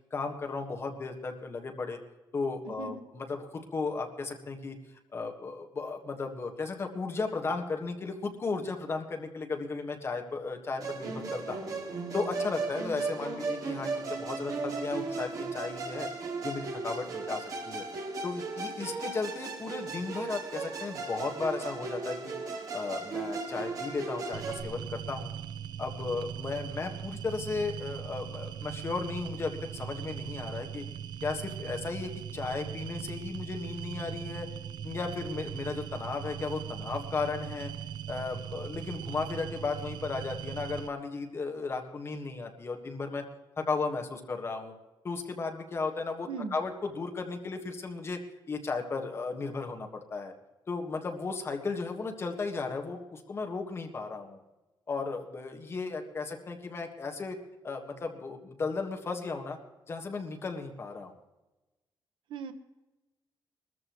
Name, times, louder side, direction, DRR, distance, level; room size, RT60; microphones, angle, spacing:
voice 1, 0.1-2.0 2.3-4.8 5.1-11.7 12.1-16.1 16.4-17.8 18.2-22.3 22.7-25.3 25.8-30.9 31.2-34.5 34.8-37.7 38.1-43.2 43.6-44.7 45.0-48.2 48.5-50.3 50.7-54.4 54.9-57.4 57.6-59.6 59.9-61.1, left 4 dB, 30° left, 4 dB, 1.6 m, -35 dB
voice 2, 2.6-3.0 46.3-46.6 62.3-62.5, right 5 dB, 90° right, 9 dB, 1.2 m, -38 dB
Musical instrument, 10.8-24.6, right 3 dB, 45° right, 2.3 m, -36 dB
sound 1, 24.3-40.9, right 9 dB, 65° right, 0.5 m, -40 dB
21.5 x 14.0 x 3.1 m, 1.1 s
wide cardioid pair, 175°, 8 cm